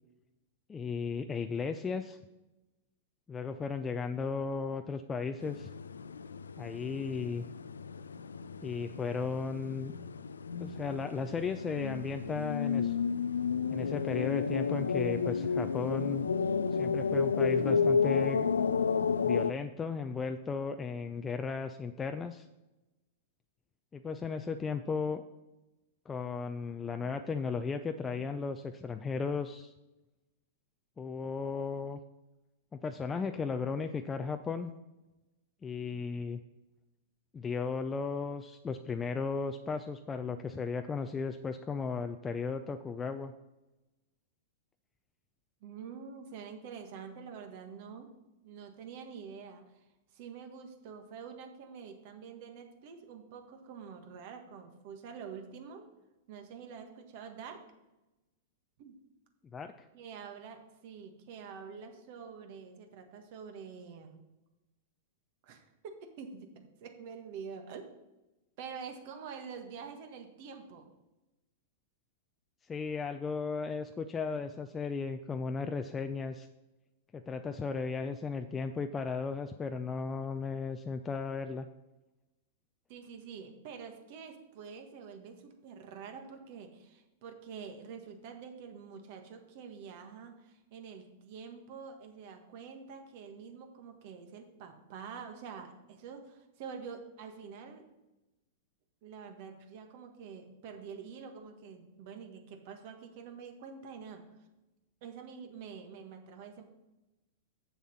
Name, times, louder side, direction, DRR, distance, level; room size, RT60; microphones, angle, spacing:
voice 1, 0.7-2.2 3.3-5.7 6.6-7.5 8.6-9.9 10.6-13.0 13.7-16.2 16.7-18.5 19.2-22.4 23.9-25.2 26.1-29.7 31.0-32.0 32.7-34.7 35.6-36.4 37.3-43.3 59.5-59.9 72.7-76.5 77.1-81.7, left 5 dB, 20° left, 7 dB, 0.5 m, -35 dB
sound 1, 5.4-19.5, left 5 dB, 85° left, 0.4 m, -32 dB
voice 2, 45.6-48.1 48.4-49.8 50.1-55.9 56.3-57.6 58.8-59.0 59.9-64.2 65.4-66.5 66.8-67.9 68.6-70.9 82.9-97.8 99.0-104.3 105.0-106.6, right 6 dB, 55° right, 5 dB, 1.6 m, -47 dB
7.3 x 7.1 x 5.7 m, 1.0 s
hypercardioid pair, 105°, 0 cm